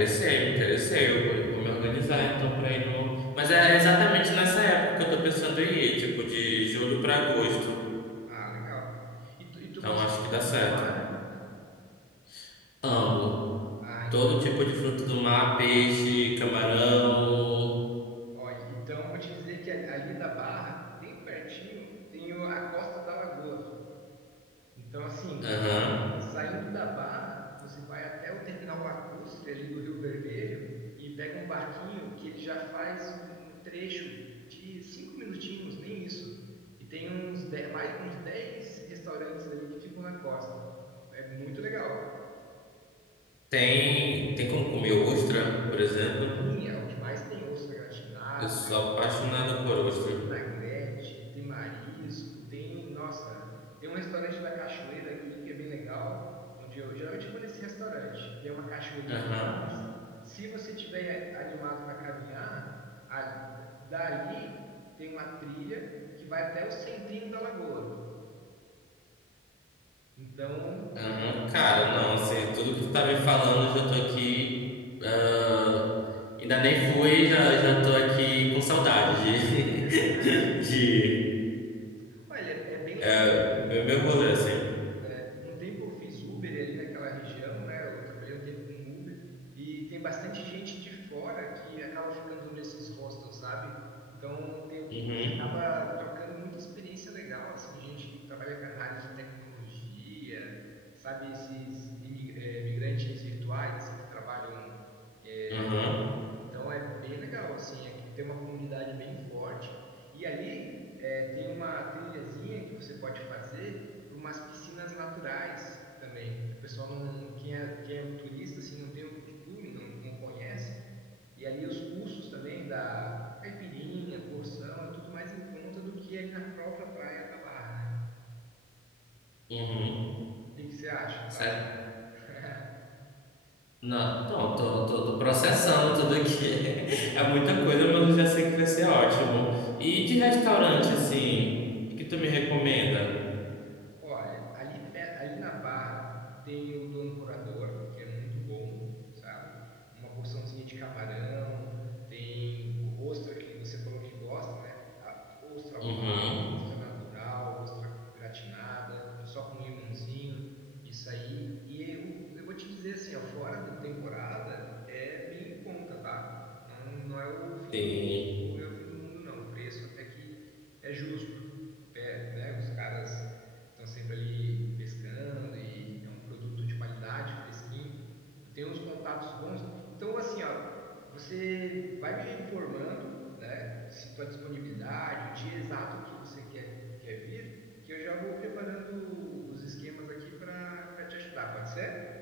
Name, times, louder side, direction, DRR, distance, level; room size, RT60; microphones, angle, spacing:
voice 1, 0.0-7.8 9.8-10.7 12.3-12.5 12.8-13.3 14.1-17.7 25.4-26.0 43.5-46.4 48.4-50.2 59.1-59.6 71.0-74.5 75.0-75.9 76.4-81.2 83.0-84.7 94.9-95.4 105.5-106.0 129.5-130.0 131.4-131.6 133.8-141.5 142.0-143.1 155.8-156.4 167.7-168.3, left 1 dB, 55° left, 1 dB, 0.5 m, -25 dB
voice 2, 8.3-11.4 13.8-14.6 18.3-23.7 24.8-25.6 26.2-34.2 34.5-36.4 36.8-40.6 41.1-42.1 46.3-48.8 50.2-53.5 53.8-56.3 56.6-59.8 60.2-62.8 63.1-64.6 65.0-65.9 66.2-68.0 70.2-71.4 71.7-72.1 79.8-80.9 82.2-83.9 85.0-89.2 89.6-100.6 101.0-104.8 105.2-105.8 106.4-120.8 121.4-128.0 130.6-131.6 132.1-132.8 137.0-137.2 144.0-146.2 146.4-148.9 149.2-149.6 149.9-160.5 160.8-166.3 166.7-168.0 168.4-170.4 170.8-171.5 171.9-173.3 173.8-178.1 178.5-180.7 181.1-187.5 187.8-192.0, right 2 dB, 50° right, 3 dB, 0.4 m, -39 dB
4.6 x 2.5 x 3.5 m, 2.3 s
head